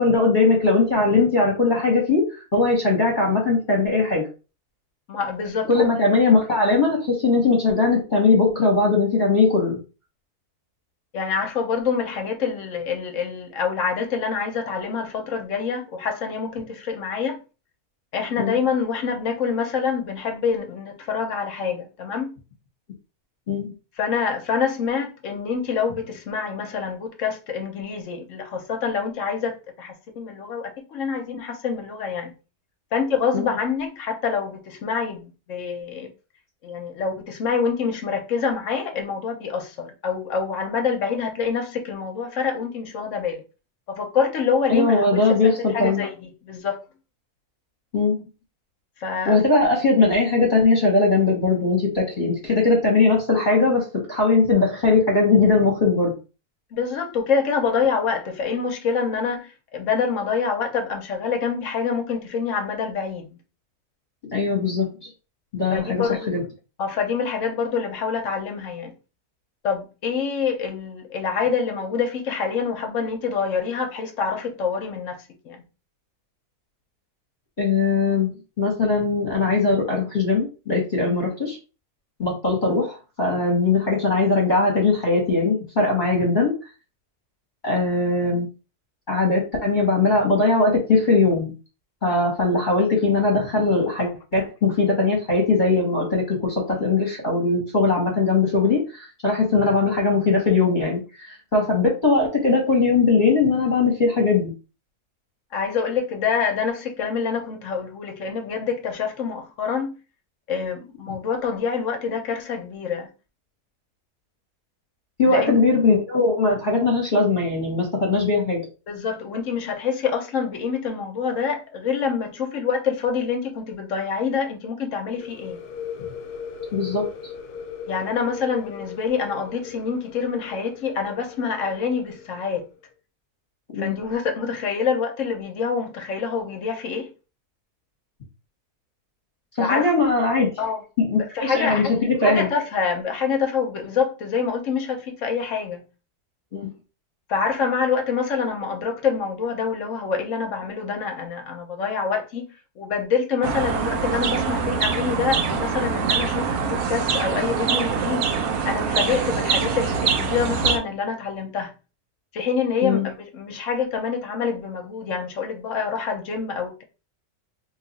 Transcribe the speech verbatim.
ده قدامك لو انت علمتي عن كل حاجه فيه هو هيشجعك عامه انت تعملي اي حاجه. ما بالظبط كل ما هو تعملي مقطع علامه هتحسي ان انت متشجعه انك تعملي بكره وبعده ان انت تعملي كله. يعني عارفة برضه من الحاجات ال ال ال أو العادات اللي أنا عايزة أتعلمها الفترة الجاية وحاسة إن هي ممكن تفرق معايا، إحنا مم. دايما وإحنا بناكل مثلا بنحب ن- نتفرج على حاجة، تمام؟ مم. فأنا فأنا سمعت إن أنت لو بتسمعي مثلا بودكاست إنجليزي، خاصة لو أنت عايزة تحسني من اللغة، وأكيد كلنا عايزين نحسن من اللغة يعني، فأنت غصب مم. عنك حتى لو بتسمعي ب... يعني لو بتسمعي وانت مش مركزة معاه الموضوع بيأثر، او او على المدى البعيد هتلاقي نفسك الموضوع فرق وانت مش واخدة بالك. ففكرت اللي هو ليه ايوه ما هو احاولش ده اسجل بيحصل حاجة فعلا. زي دي بالظبط. مم. ف... ف... وهتبقى افيد من اي حاجه تانية شغاله جنبك برضه وانت بتاكلي، انت كده كده بتعملي نفس الحاجه بس بتحاولي انت تدخلي حاجات جديده لمخك برضه. بالظبط، وكده كده بضيع وقت، فايه المشكلة ان انا بدل ما اضيع وقت ابقى مشغلة جنبي حاجة ممكن تفيدني على المدى البعيد. ايوه بالظبط، ده فدي حاجه صح برضو جدا. اه فدي من الحاجات برضو اللي بحاول اتعلمها يعني. طب ايه ال- العادة اللي موجودة فيكي حاليا وحابة ان انت تغيريها بحيث تعرفي تطوري من نفسك يعني؟ أه مثلا انا عايزه أرو- اروح الجيم، بقالي كتير قوي ما روحتش، بطلت اروح، فدي من الحاجات اللي انا عايزه ارجعها تاني لحياتي يعني، فارقه معايا جدا. أه عادات تانية بعملها، بضيع وقت كتير في اليوم، ف- فاللي حاولت فيه ان انا ادخل حاجات مفيده تانية في حياتي زي ما قلت لك الكورسات بتاعت الانجليش او الشغل عامه جنب شغلي، عشان احس ان انا بعمل حاجه مفيده في اليوم يعني. فثبت وقت كده كل يوم بالليل ان انا بعمل فيه الحاجات دي. عايزة اقول لك ده ده نفس الكلام اللي انا كنت هقوله لك، لان بجد اكتشفت مؤخرا آه، موضوع تضييع الوقت ده كارثة كبيرة. في وقت لان كبير بيضيع وما- حاجات مالهاش لازمه يعني ما استفدناش بيها حاجه. بالظبط، وانتي مش هتحسي اصلا بقيمة الموضوع ده غير لما تشوفي الوقت الفاضي اللي انتي كنت بتضيعيه ده انتي ممكن تعملي فيه ايه. بالظبط. يعني انا مثلا بالنسبة لي انا قضيت سنين كتير من حياتي انا بسمع اغاني بالساعات، فانتي مم. مت- متخيلة الوقت اللي بيضيع ومتخيلة هو بيضيع في ايه. فحاجه فعارف ما عادي اه في مفيش حاجة أي- مش حاجة هتفيدك في اي حاجة حاجه. تافهة حاجة تافهة وبالظبط زي ما قلتي مش هتفيد في أي حاجة. مم. فعارفة مع الوقت مثلا لما أدركت الموضوع ده واللي هو هو إيه اللي أنا بعمله ده، أنا أنا أنا بضيع وقتي، وبدلت مثلا الوقت اللي أنا بسمع فيه الأغاني ده بمثلا إن أنا أشوف بودكاست أو أي فيديو مفيد. أنا اتفاجئت بالحاجات الجديدة مثلا اللي أنا اتعلمتها، في حين إن هي م- مم. مش مش حاجة كمان اتعملت بمجهود. يعني مش هقولك بقى أروح الجيم أو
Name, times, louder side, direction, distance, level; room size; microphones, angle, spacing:
voice 1, 0.0-4.3 5.7-9.8 18.4-18.6 23.5-23.7 33.3-33.5 44.7-46.0 47.9-48.2 49.2-56.1 64.3-65.1 65.5-66.4 77.6-81.6 82.2-86.5 87.6-88.5 89.1-91.5 92.0-104.5 111.1-111.2 115.2-118.7 126.7-127.1 133.7-133.9 139.6-140.5 141.0-142.5 146.5-146.7 162.8-163.1, left 3 dB, 35° left, 1.0 m, -20 dB
voice 2, 5.1-5.8 11.1-17.4 18.1-22.3 24.0-32.3 32.9-36.1 36.6-43.4 43.9-46.8 49.0-49.4 56.7-63.4 65.7-66.3 66.8-68.9 69.6-75.6 105.5-109.9 110.5-113.1 115.3-115.6 116.7-116.9 118.9-125.6 127.9-132.7 133.8-137.1 139.6-139.9 140.6-140.8 141.2-145.8 147.3-158.3 158.7-161.7 162.3-166.8, left 6 dB, 60° left, 1.0 m, -26 dB
sound 1, 125.1-132.7, left 7 dB, 85° left, 1.1 m, -38 dB
sound 2, 153.4-160.8, right 5 dB, 75° right, 1.0 m, -24 dB
2.9 x 2.3 x 3.9 m
omnidirectional pair, 1.6 m